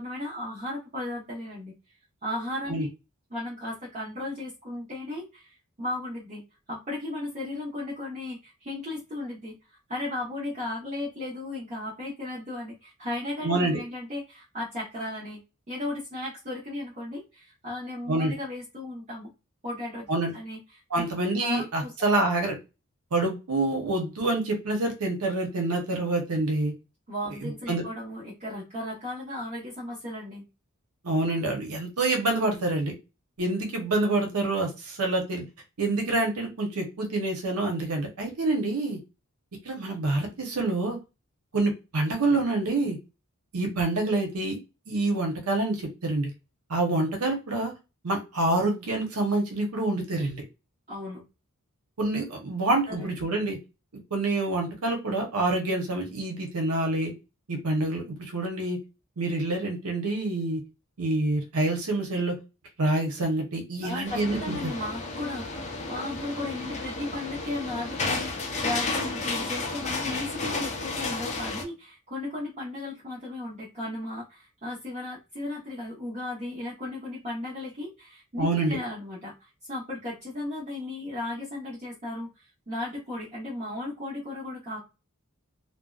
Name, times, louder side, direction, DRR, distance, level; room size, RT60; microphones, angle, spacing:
voice 1, 0.0-1.7 2.2-2.9 3.3-6.4 6.7-15.4 15.7-19.3 19.6-20.1 20.3-21.1 21.4-21.9 27.1-30.4 50.9-51.2 52.9-53.2 63.8-84.8, left 2 dB, 35° right, -7 dB, 0.9 m, -35 dB
voice 2, 13.4-13.8 18.1-18.3 20.1-20.3 20.9-22.6 23.1-26.7 27.4-27.8 31.0-32.9 33.4-35.4 35.8-39.0 39.6-41.0 41.5-43.0 43.5-44.6 44.9-46.3 46.7-47.7 48.0-50.4 52.0-53.6 54.1-57.1 57.5-58.8 59.2-60.6 61.0-62.3 62.8-64.7 78.4-78.8, right 2 dB, 90° right, 3 dB, 0.8 m, -27 dB
sound 1, 64.0-71.6, left 3 dB, 30° left, 0.5 m, -32 dB
2.6 x 2.1 x 2.3 m, 0.27 s
head